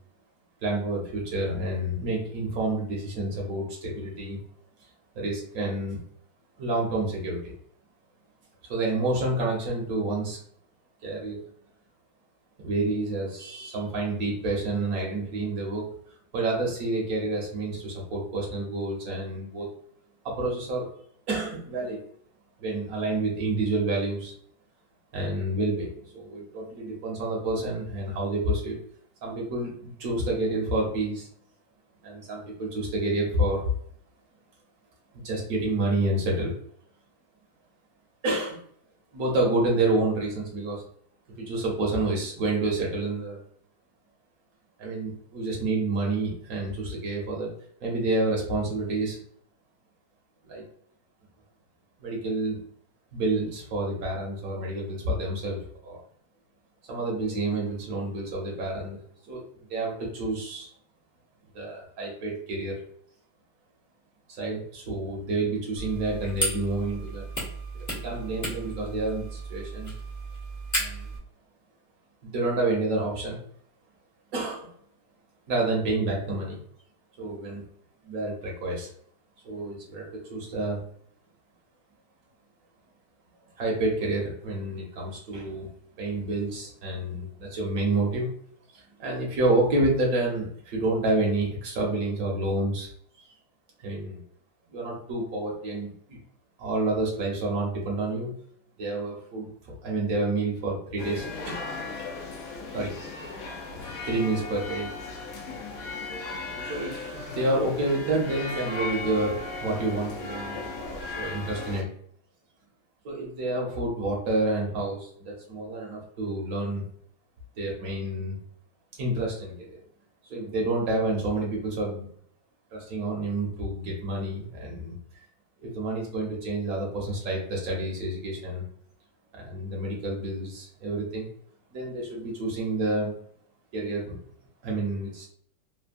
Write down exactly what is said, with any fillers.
plan for future, and make informed decisions about stability, risk, and long-term security. So the emotional connection to one's career varies, as some find deep passion and identity in the work, while others see their career as a means to support personal goals, and both approaches are valid when aligned with individual values and well-being. So it totally depends on the person and how they pursue it. Some people choose the career for peace, and some people choose the career for just getting money and settle. Both are good in their own reasons, because if you choose a person who is going to settle in the, I mean, who just need money and choose the career for that, maybe they have responsibilities like medical bills for the parents, or medical bills for themselves, or some other bills, E M I bills, loan bills of the parents. So they have to choose the high paid career side. So they will be choosing that, and they will be moving to that. You can't blame them because they are in the situation. They don't have any other option rather than paying back the money. So when where it requires. So it's better to choose the high paid career when it comes to paying bills, and that's your main motive. And if you're okay with that, and if you don't have any extra billings or loans, I mean, you're not too poverty, and all others' lives are not depend on you. They have a food. For, I mean, they have a meal for three days. Sorry, three meals per day. So if they are okay with that, then you can go with the, what you want. So interest in it. So if they have food, water, and house, that's more than enough to learn their main interest in career. So if they don't have, and so many people are trusting on him to get money, and if the money is going to change the other person's life, the studies, education, and the medical bills, everything, then they should be choosing the career. I mean, it's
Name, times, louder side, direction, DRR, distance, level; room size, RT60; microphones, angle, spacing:
voice 1, 0.6-4.4 5.1-6.0 6.6-7.5 8.7-10.4 11.0-11.4 12.6-15.9 16.3-19.7 20.2-20.9 21.3-22.0 22.6-24.3 25.1-28.8 29.2-31.3 32.0-33.6 35.1-36.5 38.2-38.6 39.1-40.9 41.4-43.4 44.8-47.5 47.8-49.2 50.4-50.6 52.0-52.6 53.1-56.0 56.9-59.0 59.3-59.4 59.7-60.7 61.5-62.7 64.3-67.2 67.9-69.9 70.8-71.1 72.2-73.4 74.3-74.7 75.5-76.6 77.2-77.6 78.0-78.9 79.4-80.8 83.6-85.7 86.0-88.3 89.0-92.9 93.8-94.2 94.7-96.2 96.6-98.3 98.8-101.6 102.0-102.1 102.7-102.9 103.8-104.9 106.7-106.9 107.2-111.9 113.0-116.8 117.6-118.4 119.0-119.8 120.3-122.1 122.7-124.9 125.6-128.6 129.3-131.3 131.7-133.1 133.7-134.2 134.6-135.3, right 2 dB, 55° right, -2 dB, 1.2 m, -29 dB
sound 1, 65.8-71.2, right 1 dB, 20° left, 0.4 m, -34 dB
sound 2, 101.0-111.8, left 3 dB, 70° left, 0.9 m, -36 dB
3.3 x 2.2 x 2.5 m, 0.62 s
omnidirectional pair, 2.1 m